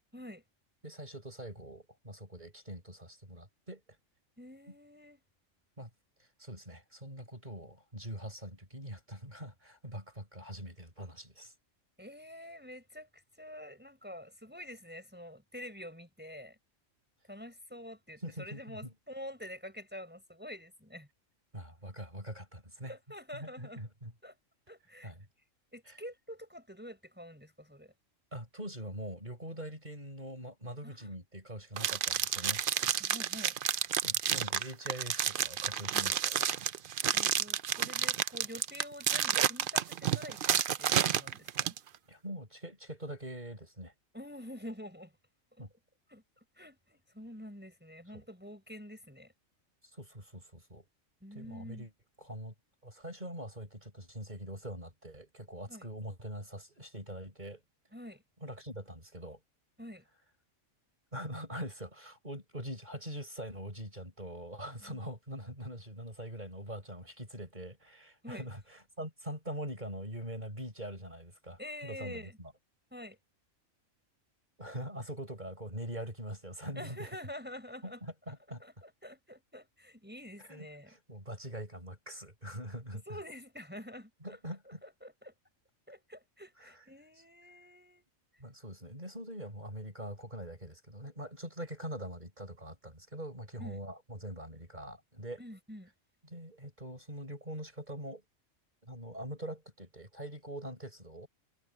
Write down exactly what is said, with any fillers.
はい。で、最初と最後を、まあ、そこで起点とさせてもらって、へえ。まあ、そうですね。そんなことをじゅうはっさいの時にやったのが、バックパッカー初めての話です。えー、めちゃくちゃ、なんか、すごいですね。その、テレビを見て、楽しそうって言って、それでもう、ポーンって出かけちゃうの、すごいですね。まあ、若、若かったんですね。はい。え、チケットとかってどうやって買うんですか、それ？あ、当時はもう旅行代理店の、ま、窓口に行って買うしかなかったんですよね。はいはい。なので エイチアイエス とかを活用しました。えっと、それで、こう、予定を全部組み立ててから行くっていう感じなんですか？いや、もうチケ、チケットだけですね。おー、うん、そうなんですね。そう。本当冒険ですね。そうそうそうそうそう。うで、まあ、アメーん。リカの、最初はまあ、そうやってちょっと親戚でお世話になって、結構熱はい。くおもてなしさせしていただいて、はい。まあ楽ちんだったんですけど、はい。あの、あれですよ、お、おじいちゃん、はちじゅっさいのおじいちゃんと、その、ななななじゅうななさいぐらいのおばあちゃんを引き連れて、あの、はい。サン、サンタモニカの有名なビーチあるじゃないですか。ロサンゼルスえの。ー、はい。あそことか、こう練り歩きましたよ、さんにんで。いいですね。もう場違い感マックス。そうですか。えまあ、そうですね。で、その時はもうアメリカ国内だけですけどね。まあ、ちょっとだけカナダまで行ったとかあったんですけど、まあ、基ー、うん、本はもう全部アメリカで、うん、うん。で、えっと、その旅行の仕方も、あの、アムトラックって言って大陸横断鉄道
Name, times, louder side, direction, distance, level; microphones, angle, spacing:
voice 1, 0.1-0.4 4.4-5.2 12.0-16.6 17.3-21.1 22.8-23.8 24.2-24.4 24.7-25.1 25.7-27.9 30.8-31.1 33.0-33.6 35.9-36.1 37.1-41.8 44.1-45.1 45.5-45.6 46.1-46.2 46.6-49.3 51.2-51.9 55.7-55.9 57.9-58.2 59.8-60.0 64.8-65.0 68.2-68.5 71.6-72.4 72.9-73.2 76.7-78.0 78.6-80.9 83.1-84.4 84.7-85.3 85.9-88.0 93.6-93.8 95.4-95.9, equal, 5° right, 4.7 m, -47 dB
voice 2, 0.8-3.8 5.8-5.9 6.4-11.5 18.2-18.9 21.5-22.9 23.3-24.1 25.0-25.3 25.9-26.0 28.3-32.6 34.0-36.3 42.1-43.9 45.6-45.7 48.1-48.2 49.8-50.8 51.3-51.9 52.2-52.5 52.8-57.6 58.4-59.4 61.1-72.5 74.6-77.1 77.8-78.6 80.4-83.2 84.2-84.8 86.6-86.7 88.4-95.4 96.2-98.2 98.8-101.3, right 1 dB, 35° right, 6.5 m, -43 dB
sound 1, 31.8-41.8, right 9 dB, 55° right, 0.6 m, -30 dB
omnidirectional pair, 1.4 m